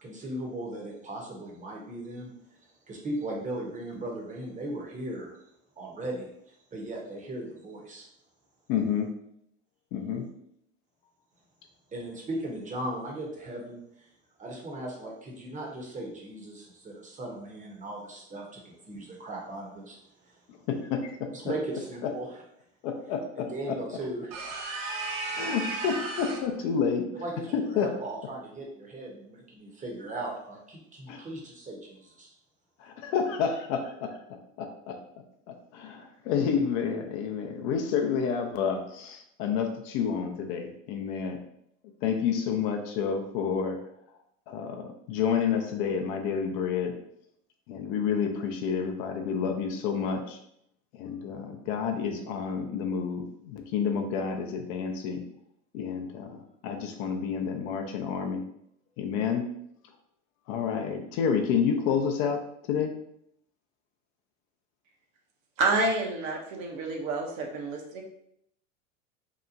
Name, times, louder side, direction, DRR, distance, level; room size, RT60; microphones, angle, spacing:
voice 1, 0.0-2.3 2.9-5.4 5.8-8.1 11.9-14.1 14.4-20.0 20.3-20.4 21.3-22.4 23.4-24.4 24.9-25.1 27.2-32.3, right 1 dB, 20° right, -1 dB, 0.7 m, -38 dB
voice 2, 8.7-9.1 9.9-10.3 20.5-21.3 22.8-23.7 25.3-27.1 27.5-27.9 31.1-31.2 32.8-34.1 34.6-35.0 35.7-41.4 42.0-43.8 44.5-47.0 47.7-50.4 50.9-55.2 55.7-58.5 59.0-59.5 60.5-63.0, left 6 dB, 55° left, 4 dB, 0.5 m, -29 dB
sound 1, 24.3-26.6, right 3 dB, 90° right, 0.6 m, -34 dB
voice 3, 65.6-68.0, right 2 dB, 55° right, 0 dB, 0.7 m, -28 dB
2.8 x 2.1 x 2.5 m, 0.73 s
hypercardioid pair, 95°, 38 cm